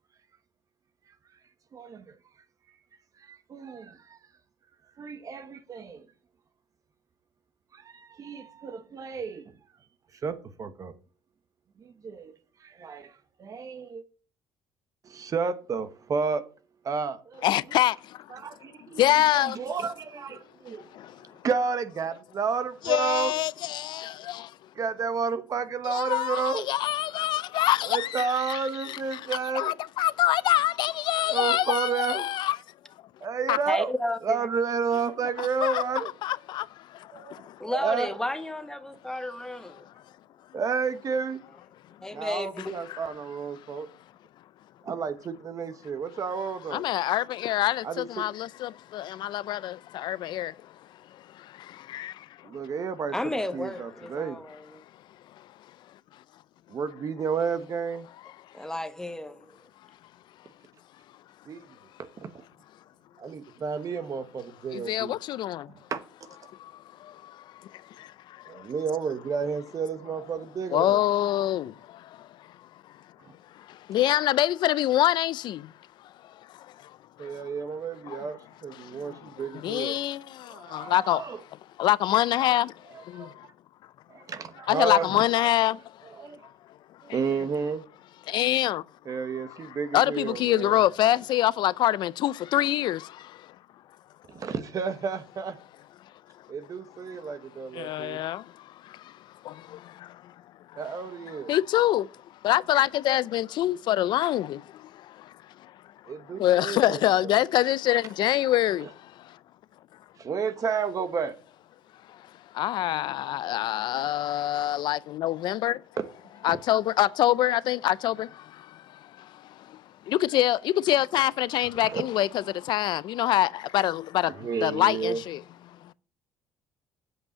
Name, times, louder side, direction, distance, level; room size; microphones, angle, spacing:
voice 1, 1.7-2.1 3.2-4.2 5.0-6.1 7.7-9.5 10.2-10.9 11.8-12.3 12.6-13.1 13.4-14.0 15.0-16.4 16.8-17.4 18.3-20.9 21.4-23.4 24.7-26.7 27.9-29.7 31.3-32.3 33.2-33.9 34.2-36.1 37.1-37.3 37.6-38.1 40.5-41.4 42.1-43.9 44.8-46.8 47.8-48.2 52.4-53.1 53.5-54.4 56.7-58.1 61.5-61.6 62.0-62.3 63.2-65.2 65.9-66.0 68.5-71.0 77.2-80.0 80.5-81.4 82.9-83.3 84.1-85.2 86.2-86.4 87.0-87.8 89.1-90.8 94.3-95.6 96.5-98.2 100.8-101.6 106.1-107.3 108.8-108.9 110.2-111.3 116.0-116.1 116.5-116.6 121.8-122.0 124.3-125.2, right 5 dB, 45° right, 1.0 m, -31 dB
voice 2, 17.4-18.3 19.0-19.6 20.9-21.2 22.8-24.5 25.9-32.6 33.5-33.6 35.4-37.6 46.7-50.6 51.1-52.3 64.7-65.7 66.6-66.7 67.0-68.7 70.7-72.3 73.6-75.7 76.5-76.9 77.2-77.5 78.1-78.2 78.8-81.4 81.8-83.5 84.7-85.8 88.3-88.8 89.9-93.5 97.7-99.2 99.4-100.3 100.7-100.8 101.3-102.1 102.4-105.3 105.6-105.7 106.4-109.4 112.1-112.2 112.5-115.8 116.4-125.4 125.7-125.9, left 13 dB, 65° left, 0.4 m, -26 dB
voice 3, 33.7-34.4 37.6-39.9 42.0-42.8 53.1-54.8 58.5-59.5, left 1 dB, 5° left, 1.1 m, -33 dB
7.8 x 5.4 x 7.0 m
cardioid pair, 95°, 8 cm